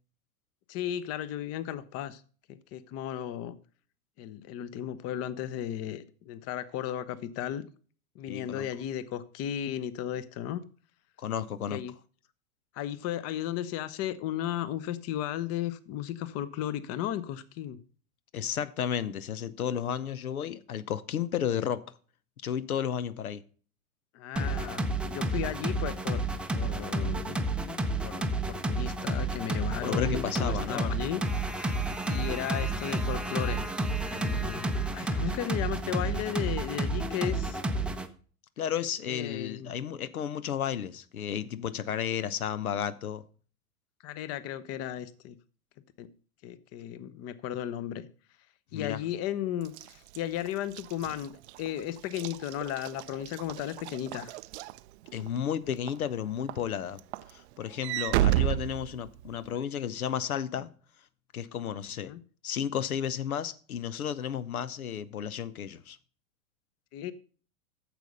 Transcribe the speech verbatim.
Sí, claro, yo vivía en Carlos Paz, que, que es como el, el último pueblo antes de, de entrar a Córdoba capital, Sí, viniendo de allí, conozco. de Cosquín y todo esto, ¿no? Conozco, Y ahí, conozco. ahí fue, ahí es donde se hace una, un festival de f- música folclórica, ¿no? En Cosquín. Exactamente, se hace todos los años. Yo voy al Cosquín, pero de rock. Yo voy todos los años para ahí. Ah, yo fui allí pues por, por, por, por turista que me Por ver qué llevaron y como pasaba, estaba ¿no? allí y era esto de folclore. Ay, ¿cómo es que se llama este baile de, de allí que es Claro, es el, eh, hay, mu- es como muchos bailes, que hay tipo chacarera, samba, gato. carera, creo que era este, que, te- que, que me acuerdo el nombre. Y Mira, allí en, y allá arriba en Tucumán, eh, es pequeñito, ¿no? La, la provincia como tal es pequeñita. es muy pequeñita pero muy poblada. Por ejemplo, arriba tenemos una, una provincia que se llama Salta, que es como, no sé, Ujú. cinco o seis veces más, y nosotros tenemos más eh, población que ellos. Sí.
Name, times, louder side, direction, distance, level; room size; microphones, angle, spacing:
voice 1, 0.7-2.2 2.5-3.6 4.2-7.7 8.1-10.6 11.7-11.9 12.7-17.8 24.1-26.3 26.5-27.4 28.0-31.8 32.0-33.7 34.1-37.6 39.1-39.8 44.0-45.4 46.0-46.1 46.4-48.1 48.7-54.3 62.0-62.2 66.9-67.1, left 11 dB, 35° left, 0.8 m, -35 dB
voice 2, 8.3-8.6 11.2-11.8 18.3-21.8 22.4-23.4 29.8-30.9 38.6-43.2 48.7-49.0 55.1-57.0 57.3-60.7 61.3-62.1 62.4-66.0, left 9 dB, 80° left, 0.8 m, -33 dB
sound 1, 24.4-38.1, right 2 dB, 5° right, 0.5 m, -30 dB
Walk footsteps / Slam, 49.6-55.4 55.9-56.2 56.5-59.5, right 14 dB, 50° right, 0.5 m, -32 dB
9.1 x 6.8 x 5.4 m
hypercardioid pair, 100°, 43 cm